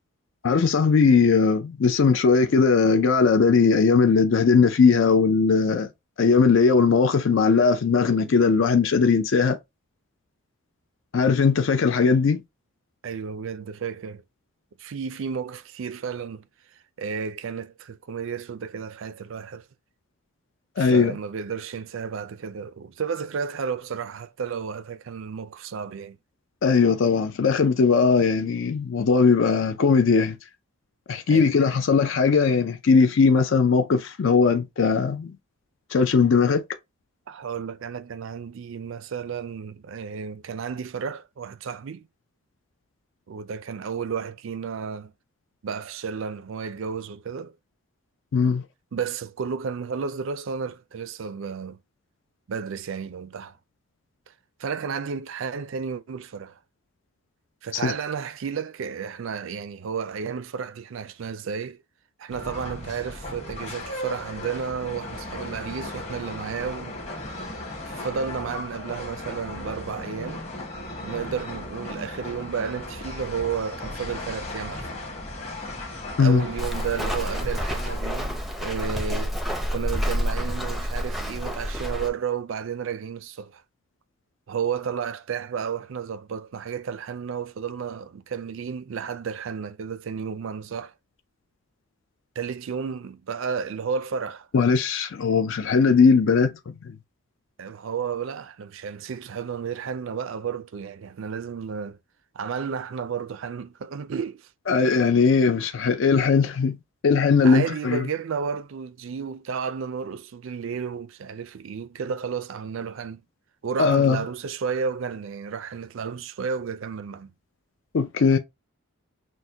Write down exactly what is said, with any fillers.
عارف يا صاحبي، آه، لسه من شوية كده جه على بالي أيام اللي اتبهدلنا فيها، والأيام اللي هي والمواقف المعلقة في دماغنا كده اللي الواحد مش قادر ينساها. عارف أنت فاكر الحاجات دي؟ ايوه بجد فاكر. في في مواقف كتير فعلا. آه، كانت كوميديا سودا كده في حياة الواحد، أيوه. فما بيقدرش ينساها بعد كده، وبتبقى ذكريات حلوة بصراحة حتى لو وقتها كان الموقف صعب يعني. أيوه طبعا، في الآخر بتبقى آه يعني الموضوع بيبقى كوميدي يعني. احكي لي كده، ايوه. حصل لك حاجة؟ يعني احكي لي في مثلا موقف اللي هو أنت متشالش من دماغك. هقول لك انا كان عندي مثلا، آه، كان عندي فرح واحد صاحبي، وده كان اول واحد لينا بقى في الشلة ان هو يتجوز وكده. مم. بس كله كان مخلص دراسة وانا كنت لسه ب- بدرس يعني بمتحن. فانا كان عندي امتحان تاني يوم الفرح. فتعال انا احكي لك احنا يعني هو ايام الفرح دي احنا عشناها ازاي. احنا طبعا انت عارف تجهيزات الفرح عندنا، واحنا اصحاب العريس واحنا اللي معاه و- ففضلنا معاه من قبلها مثلا باربع ايام. نقدر نقول اخر يوم بقى نمت فيه اللي هو كان فاضل ثلاث ايام على الفرح. مم. اول يوم ده اللي هو قبل الحنة دي، اه كنا متجمعين ومش عارف ايه واتعشينا بره وبعدين راجعين الصبح. هو طلع ارتاح بقى واحنا ظبطنا حاجات الحنة وفضلنا مكملين لحد الحنة كده. تاني يوم ما صح، تالت يوم بقى اللي هو الفرح. معلش، هو مش الحنة دي البنات ولا إيه؟ هو لا احنا مش هنسيب صاحبنا من غير حنة بقى برضو، يعني احنا لازم ن- عملنا احنا برضو حنة. آه، يعني إيه مش الح... إيه الحنة دي؟ إيه الحنة اللي أنتوا عادي بقى بتعملوها؟ جبنا برضو جي وبتاع، قعدنا نرقص طول الليل ومش عارف ايه وكده، خلاص عملنا له حنة. وراح عند آه. العروسة شوية وجالنا، يعني راح حنة العروسة شوية وجا كمل معانا. أوكي.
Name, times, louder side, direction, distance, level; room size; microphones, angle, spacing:
voice 1, 0.4-5.9 6.2-9.6 11.1-12.4 20.8-21.1 26.6-30.4 31.1-35.3 35.9-36.6 48.3-48.6 57.7-57.9 76.2-76.4 94.5-96.5 96.8-97.0 104.7-108.1 113.8-114.2 117.9-118.4, left 5 dB, 60° left, 0.4 m, -19 dB
voice 2, 13.0-14.2 14.8-16.5 17.0-19.7 20.8-26.2 31.3-31.8 37.3-42.1 43.3-45.1 45.6-47.6 48.9-51.8 52.5-53.6 54.3-54.4 54.6-56.6 57.6-61.8 62.2-67.0 67.9-70.4 71.0-75.1 76.2-79.3 79.7-83.6 84.5-90.9 92.4-94.5 95.3-95.5 97.6-102.0 102.3-104.5 107.4-113.2 113.6-117.3, right 6 dB, 60° right, 0.4 m, -32 dB
sound 1, 62.3-78.0, left 2 dB, 30° left, 1.3 m, -36 dB
Walk footsteps, 76.6-82.1, equal, ahead, 0.5 m, -28 dB
6.3 x 2.1 x 2.7 m
head